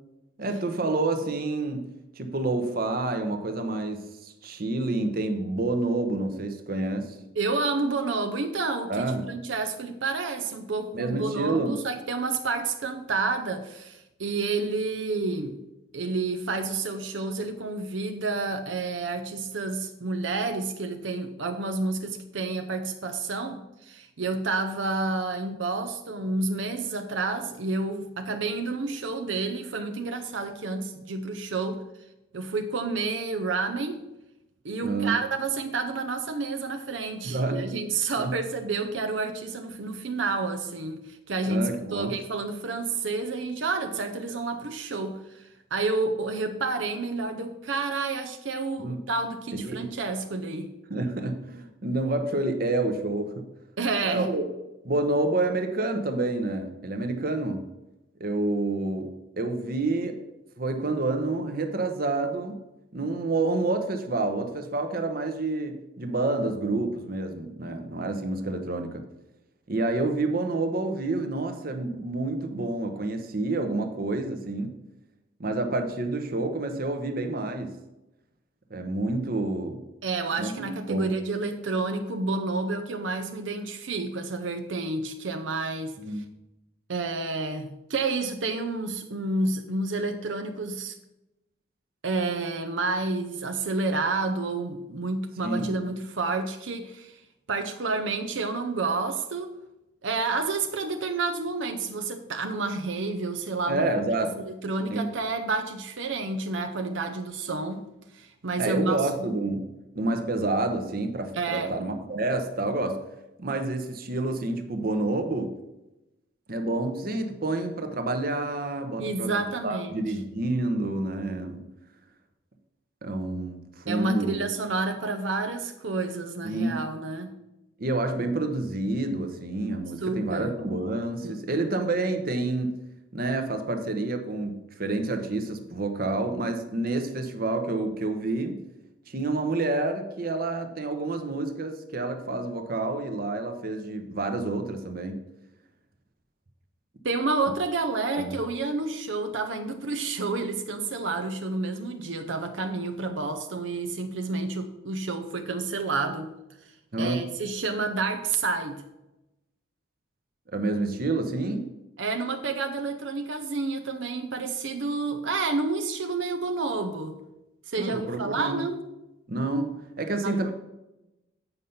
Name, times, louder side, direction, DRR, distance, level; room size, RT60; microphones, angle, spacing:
voice 1, 0.4-7.2 8.9-9.3 10.9-11.8 34.8-35.2 37.2-37.7 38.2-38.3 41.5-42.2 48.8-49.0 49.5-49.9 50.9-53.5 54.0-54.5 54.8-57.7 58.2-60.2 60.6-62.6 62.9-69.0 69.7-74.8 75.4-77.7 78.7-79.8 80.4-81.1 86.0-86.2 95.4-95.7 103.7-104.4 104.9-105.1 108.6-109.7 109.9-113.0 113.4-115.6 116.5-121.7 123.0-124.4 126.4-126.9 127.8-132.8 133.1-138.6 139.1-145.2 148.2-148.4 156.9-157.3 160.5-161.7 167.8-168.6 169.3-170.5, right 2 dB, 50° right, 6 dB, 0.9 m, -28 dB
voice 2, 7.4-15.6 15.9-31.8 32.3-34.0 34.6-50.7 53.8-54.3 80.0-86.0 86.9-90.9 92.0-97.2 97.5-99.5 100.0-103.9 104.4-107.8 108.1-109.3 111.3-111.7 119.0-120.0 123.9-127.3 130.0-130.5 131.2-131.7 147.0-156.3 157.0-158.8 162.0-167.2 167.7-168.8 170.2-170.4, right 3 dB, 85° right, 6 dB, 0.7 m, -29 dB
8.2 x 5.6 x 5.5 m, 0.95 s
head